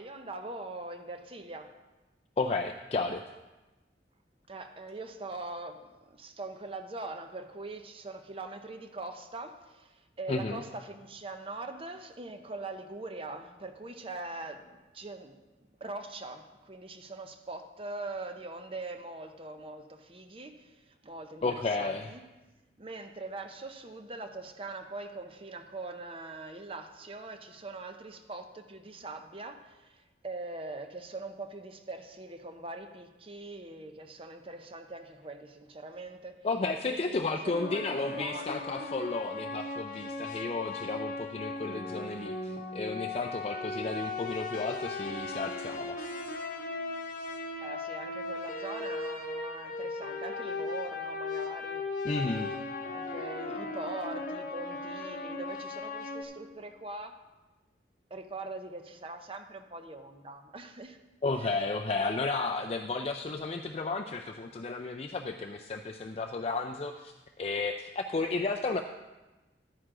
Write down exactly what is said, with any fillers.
Io andavo in Versilia. Ok, chiaro. Eh, eh, io sto, sto in quella zona, per cui ci sono chilometri di costa. Eh, la Mhm. costa finisce a nord eh, con la Liguria, per cui c'è c'è roccia, quindi ci sono spot eh, di onde molto molto fighi, molto Ok. interessanti, mentre verso sud la Toscana poi confina con eh, il Lazio e ci sono altri spot più di sabbia eh, che sono un po' più dispersivi con vari picchi che sono interessanti anche quelli, sinceramente. Ok, effettivamente Quindi qualche ondina l'ho vista anche a Follonica, l'ho vista, che io giravo un pochino in quelle zone lì e ogni tanto qualcosina di un pochino più alto si, si alzava. eh, sì, anche quella zona è interessante, anche Livorno magari, Mhm. anche i porti, i pontili, dove ci sono queste strutture qua, ricordati che ci sarà sempre un po' di onda. Ok, ok, allora eh, voglio assolutamente provare a un certo punto della mia vita perché mi è sempre sembrato ganzo e ecco, in realtà una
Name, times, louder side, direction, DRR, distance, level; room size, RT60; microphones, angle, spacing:
voice 1, 0.0-1.7 4.5-15.4 15.8-22.2 22.8-36.4 36.9-37.3 37.7-38.6 47.6-52.0 52.8-57.1 58.1-61.0 61.5-61.6 61.9-62.0, right 2 dB, 30° right, 7 dB, 0.7 m, -42 dB
voice 2, 2.4-3.2 10.3-10.6 21.4-22.1 36.4-46.0 52.0-52.5 61.2-67.1 67.4-68.8, left 3 dB, 35° left, 4 dB, 0.4 m, -33 dB
sound 1, 37.5-56.2, left 3 dB, 50° left, 0.9 m, -37 dB
11.5 x 9.4 x 3.8 m, 1.1 s
head